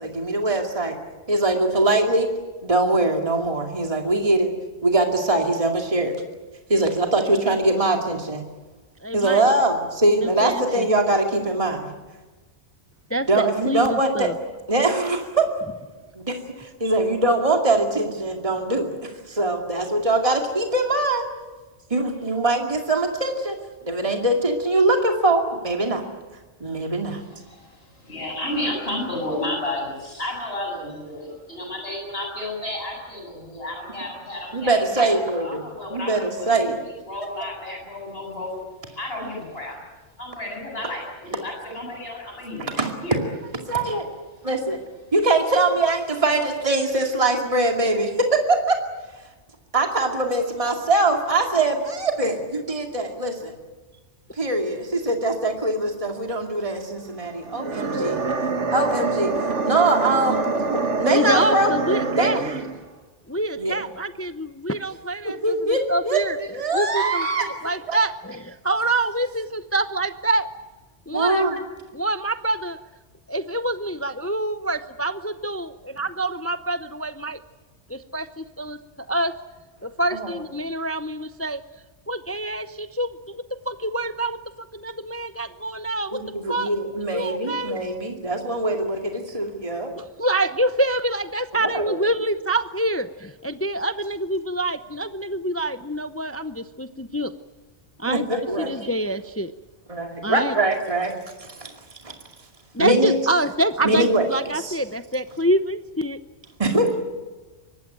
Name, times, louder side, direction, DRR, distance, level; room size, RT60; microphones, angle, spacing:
voice 1, 0.0-1.0 1.3-2.3 2.6-4.5 4.8-6.2 6.7-8.4 9.1-11.9 13.3-14.3 14.7-15.5 16.2-21.2 21.9-23.6 23.8-26.0 26.6-27.2 34.5-36.8 42.6-42.9 43.7-44.1 44.4-44.8 45.1-48.8 49.7-53.5 54.3-58.2 58.7-59.3 59.6-61.7 62.2-62.6 63.6-63.8 65.2-66.2 66.5-67.5 67.9-68.0 71.1-71.6 80.1-80.4 86.1-89.9 91.6-91.9 98.0-98.7 99.9-101.1 101.4-101.7 102.0-102.1 102.8-103.2 103.8-104.3 104.6-104.8 106.6-106.9, right 2 dB, 30° right, 3 dB, 2.5 m, -22 dB
voice 2, 9.0-9.5 10.2-10.9 13.1-14.3 61.0-62.4 63.3-66.4 66.7-70.5 71.1-71.5 71.9-72.8 73.3-77.4 77.9-79.4 79.8-81.6 82.1-86.2 86.5-86.7 87.0-87.8 90.0-97.3 98.0-98.2 98.6-99.5 100.2-100.6 102.7-106.2, right 1 dB, 15° left, 11 dB, 0.6 m, -26 dB
voice 3, 27.2-38.6 39.0-39.8 40.2-43.3, left 1 dB, 55° left, 0 dB, 8.2 m, -32 dB
sound 1, 57.5-62.8, right 3 dB, 75° right, 1.8 m, -25 dB
24.0 x 20.5 x 9.1 m, 1.3 s
omnidirectional pair, 1.2 m